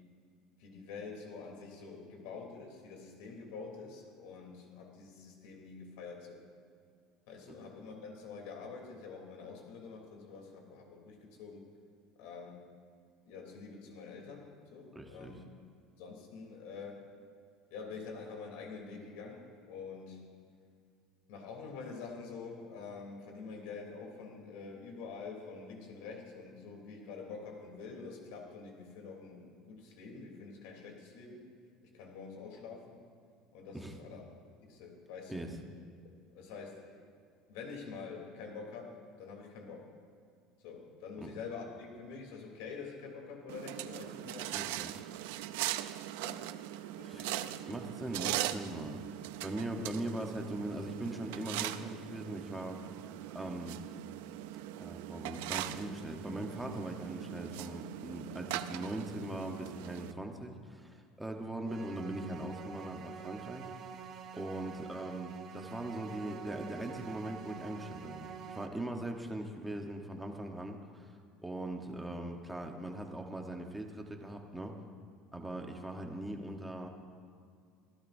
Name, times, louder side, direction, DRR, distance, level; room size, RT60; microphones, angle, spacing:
voice 1, 0.6-6.4 7.3-11.6 12.2-12.6 13.2-15.4 16.0-17.1 17.7-20.2 21.3-31.4 31.9-33.0 33.5-34.2 34.6-35.4 36.3-37.0 37.5-39.9 40.6-44.6 46.2-46.5 47.0-47.6, left 4 dB, 70° left, 1 dB, 3.2 m, -46 dB
voice 2, 14.9-15.4 33.7-34.0 35.3-35.6 41.2-41.3 44.5-45.0 47.0-47.3 47.7-49.0 49.4-52.8 53.3-53.8 54.8-63.7 64.3-71.1 71.4-74.8 75.3-76.9, right 1 dB, 5° right, 2 dB, 1.0 m, -40 dB
sound 1, 43.5-60.1, right 14 dB, 85° right, 0.5 m, -40 dB
sound 2, 61.6-68.7, right 7 dB, 30° right, 0.8 m, -46 dB
25.0 x 16.0 x 2.7 m, 2.3 s
cardioid pair, 180°, 0 cm